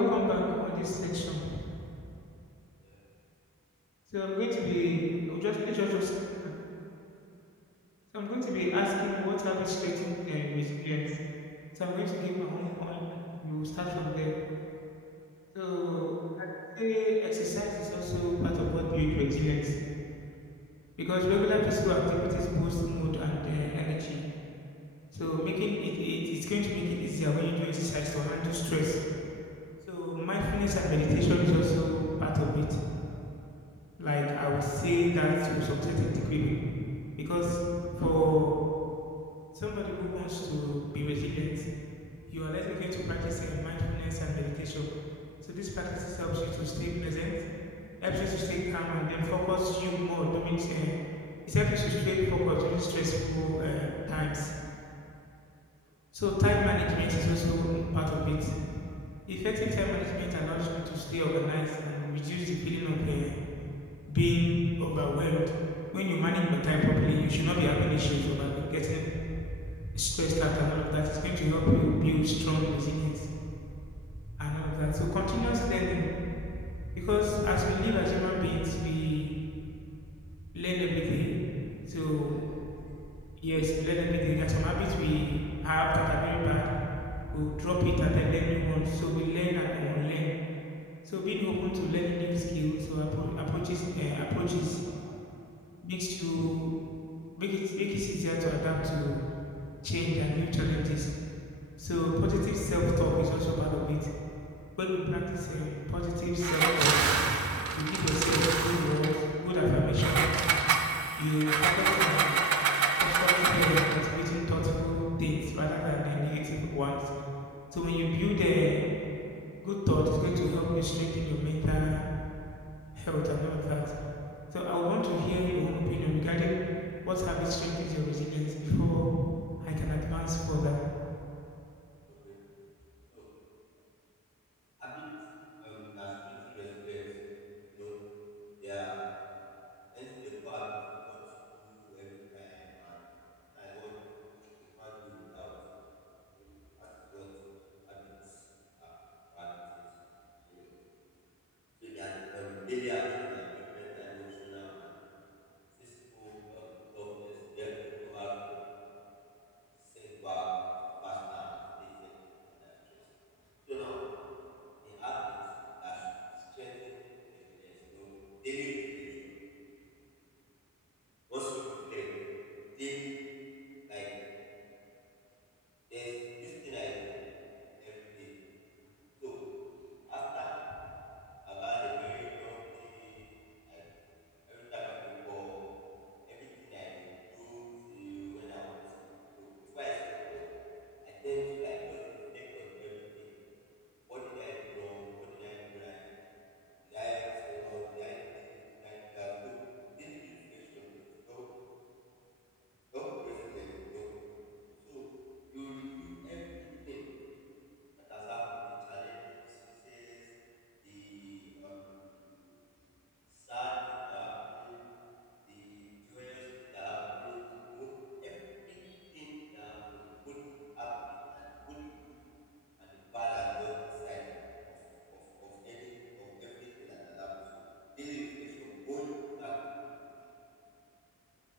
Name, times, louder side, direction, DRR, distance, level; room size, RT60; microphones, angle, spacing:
voice 1, 0.0-1.6 4.1-6.1 6.4-6.5 8.1-11.1 11.8-13.0 13.4-14.3 15.5-16.5 16.8-19.7 21.0-24.2 25.1-29.0 29.9-32.8 34.0-36.5 37.2-38.6 39.5-41.7 42.3-44.9 45.4-47.3 48.0-51.0 51.5-54.5 56.1-58.5 59.3-63.3 64.1-65.4 65.9-69.1 69.9-73.3 74.4-76.1 77.0-79.3 80.5-81.3 81.9-82.4 83.4-86.7 87.3-90.3 91.0-94.8 95.8-96.7 97.4-99.2 99.8-101.1 101.8-104.1 104.8-106.9 107.8-110.4 111.2-112.4 113.0-117.0 117.7-118.9 119.6-122.0 123.0-124.0 124.5-126.6 127.1-129.1 129.6-130.8, left 1 dB, 85° left, -2 dB, 0.7 m, -29 dB
voice 2, 35.8-36.1 82.1-82.6 94.9-95.4 132.1-132.4 133.1-133.3 134.8-135.3 135.6-137.2 137.7-138.1 138.6-139.3 139.9-141.2 141.6-143.0 143.5-144.0 144.8-145.6 146.4-146.5 146.8-147.4 147.8-148.4 148.8-148.9 149.3-149.8 150.5-150.7 151.8-154.9 155.8-158.6 159.9-162.1 162.5-163.1 163.7-164.2 164.8-165.5 165.8-167.0 167.3-169.3 171.3-172.3 172.8-173.3 173.9-174.2 175.9-177.2 177.8-178.4 179.2-179.6 180.1-180.8 181.4-183.3 183.7-183.8 184.5-185.7 186.3-190.5 191.0-193.3 194.1-196.1 196.8-199.7 200.0-200.9 201.3-201.5 202.9-204.1 204.8-205.2 205.5-207.1 208.1-210.2 210.8-212.5 213.3-214.9 215.5-222.1 222.8-224.8 225.1-227.6 228.0-229.8, right 1 dB, 30° left, -6 dB, 1.3 m, -43 dB
sound 1, 69.0-88.9, equal, 10° left, 1.0 m, -41 dB
Engine, 106.4-109.2 110.0-114.0, right 5 dB, 75° right, 0.4 m, -27 dB
6.5 x 4.7 x 3.5 m, 2.9 s
head